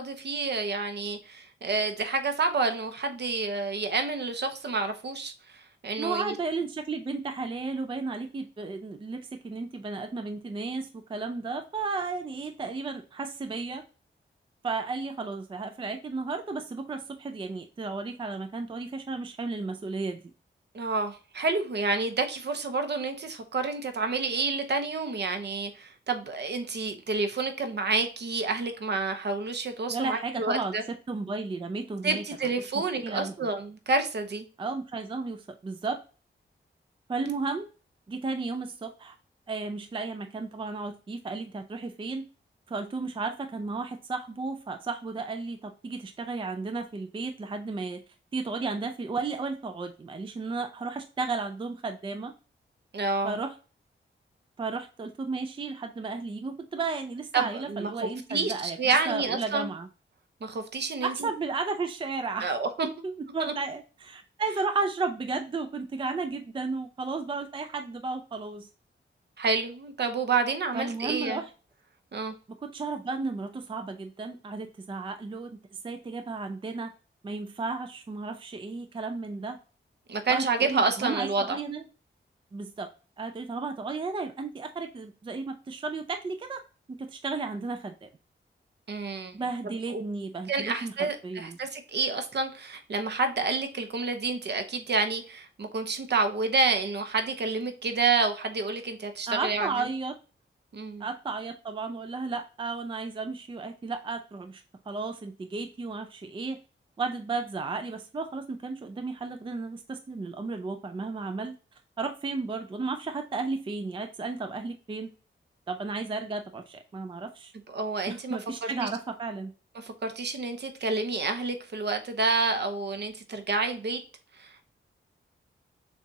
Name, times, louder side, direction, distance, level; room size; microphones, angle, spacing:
voice 1, 0.0-6.3 20.7-30.8 32.0-34.5 52.9-53.4 57.3-57.9 58.3-59.7 60.4-61.3 62.4-62.9 63.4-63.5 69.4-71.4 72.1-72.3 80.1-81.6 88.9-89.3 89.9-90.0 90.5-99.9 100.7-101.0 117.7-118.4 118.8-118.9 119.8-124.0 124.4-124.6, right 3 dB, 60° right, 0.8 m, -29 dB
voice 2, 6.0-13.8 14.6-20.2 29.9-30.7 31.1-32.2 33.0-33.5 34.6-36.0 37.1-37.7 38.1-39.1 39.5-42.2 42.7-48.0 48.3-52.3 53.2-53.5 54.6-59.9 61.0-62.5 63.0-68.7 70.7-71.5 72.6-75.6 75.8-76.9 77.2-79.6 80.3-81.8 82.5-82.9 83.2-86.6 87.0-88.1 89.3-91.6 99.3-100.2 101.0-106.6 107.0-111.6 112.0-115.1 115.7-117.5 118.1-119.5, right 4 dB, 25° right, 0.4 m, -33 dB
6.7 x 2.4 x 2.7 m
wide cardioid pair, 170°, 20 cm